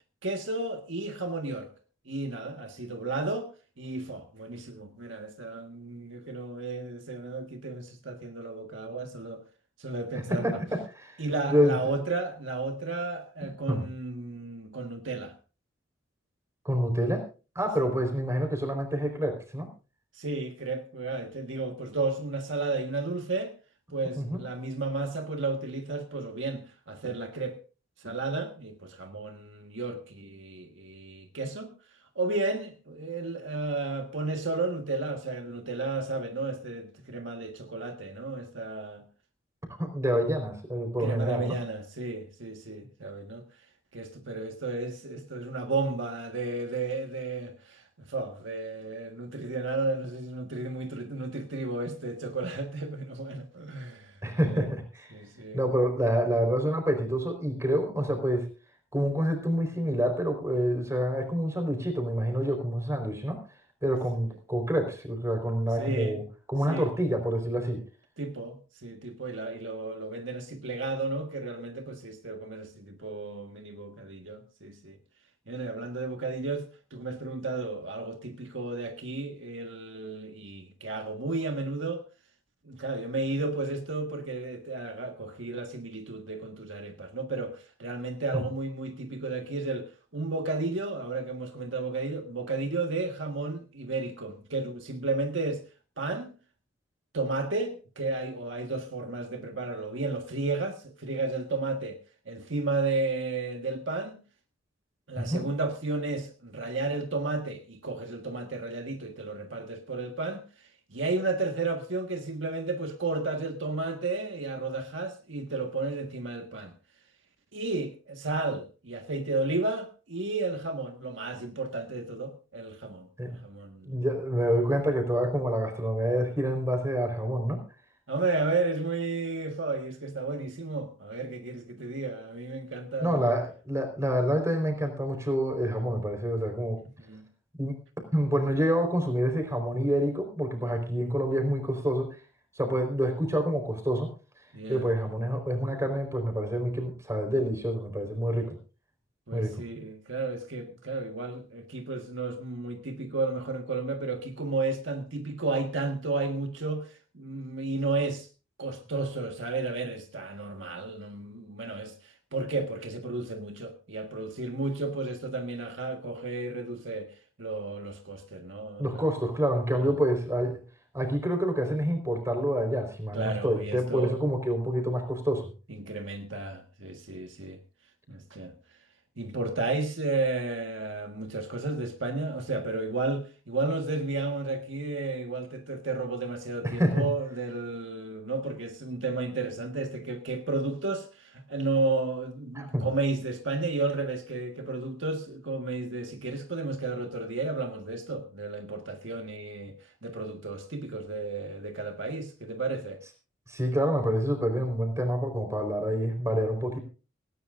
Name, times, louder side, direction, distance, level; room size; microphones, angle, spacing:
voice 1, 0.2-1.7 2.1-3.5 3.8-9.4 9.8-10.6 11.2-15.3 20.1-23.5 23.9-27.6 28.0-31.7 32.1-39.0 41.0-43.4 43.9-54.7 55.1-55.6 65.8-66.2 66.7-66.9 68.2-75.0 75.5-82.0 82.6-95.6 96.0-96.3 97.1-102.0 102.3-104.2 105.1-116.7 117.5-124.0 128.1-133.3 137.0-137.3 144.5-144.9 149.3-158.3 158.6-169.1 169.8-170.0 173.1-174.2 175.8-177.6 178.1-178.5 179.2-203.0, right 3 dB, 65° right, 1.6 m, -33 dB
voice 2, 10.3-11.2 11.5-11.9 13.7-13.8 16.6-17.2 17.5-19.7 24.2-24.4 39.8-41.6 54.2-55.1 55.5-58.5 58.9-63.4 63.8-66.2 66.5-67.8 88.3-88.4 105.2-105.4 123.2-123.3 123.8-127.6 133.0-136.8 137.6-137.8 138.1-142.2 142.6-144.1 144.7-148.6 149.3-149.6 168.8-170.6 170.9-175.5 186.6-187.1 192.5-192.9 203.5-206.8, equal, 15° right, 4.3 m, -27 dB
18.5 x 18.0 x 2.5 m
head